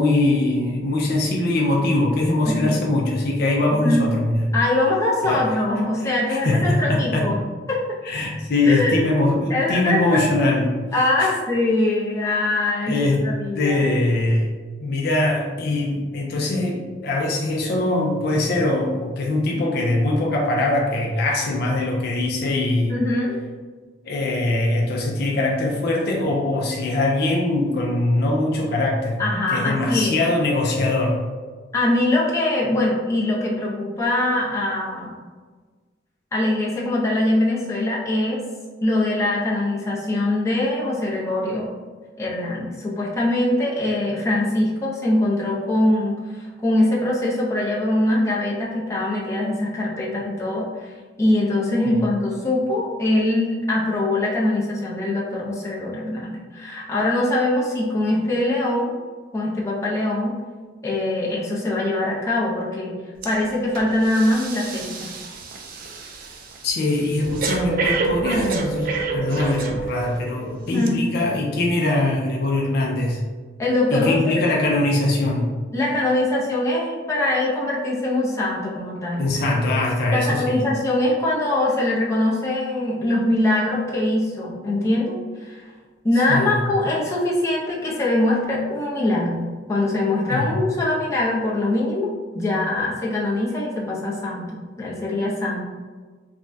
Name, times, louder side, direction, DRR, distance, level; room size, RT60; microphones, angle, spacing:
voice 1, 0.0-4.5 5.2-5.4 6.3-7.3 8.0-11.4 12.9-13.2 13.5-14.5 14.8-23.0 24.1-29.2 29.5-31.2 51.9-52.0 66.6-73.2 73.9-75.5 79.2-80.6 86.3-86.6 90.3-90.5, left 2 dB, 60° left, -1 dB, 0.4 m, -22 dB
voice 2, 2.5-2.8 3.7-4.1 4.5-7.3 7.7-8.0 8.6-9.0 9.5-10.2 10.9-13.8 22.9-23.4 29.2-30.2 31.7-35.1 36.3-38.4 38.8-41.7 42.2-50.9 51.2-58.9 59.3-60.4 60.8-62.9 63.2-65.1 70.7-71.0 73.6-74.4 75.7-79.3 80.1-85.6 86.0-95.6, left 1 dB, 15° left, -6 dB, 0.6 m, -22 dB
Breathing, 63.2-63.4 63.7-70.2 70.8-70.9, right 4 dB, 50° right, 0.4 m, -29 dB
3.4 x 2.1 x 2.6 m, 1.4 s
head